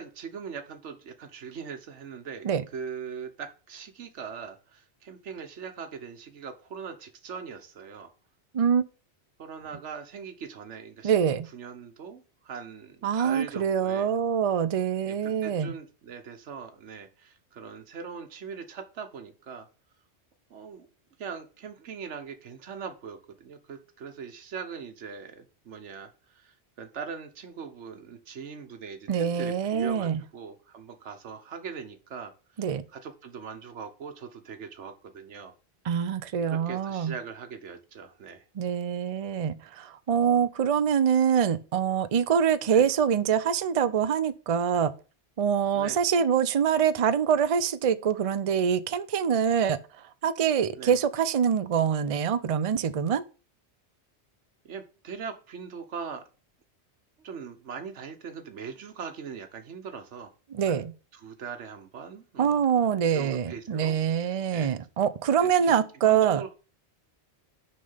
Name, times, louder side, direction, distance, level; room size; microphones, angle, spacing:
voice 1, 0.0-8.1 9.4-11.2 11.5-14.1 15.1-19.7 20.5-20.9 21.2-35.5 36.4-38.4 42.7-42.9 45.7-46.0 50.7-51.0 54.6-56.3 57.2-60.3 60.7-60.8 61.1-62.6 63.1-64.0 64.5-64.8 65.4-66.5, right 6 dB, 85° right, 1.3 m, -41 dB
voice 2, 11.0-11.4 13.0-15.7 29.1-30.2 32.6-32.8 35.9-37.1 38.6-44.9 45.4-49.8 50.2-53.2 60.5-60.9 62.4-66.6, right 7 dB, 40° right, 0.5 m, -25 dB
6.5 x 5.5 x 5.5 m
omnidirectional pair, 1.2 m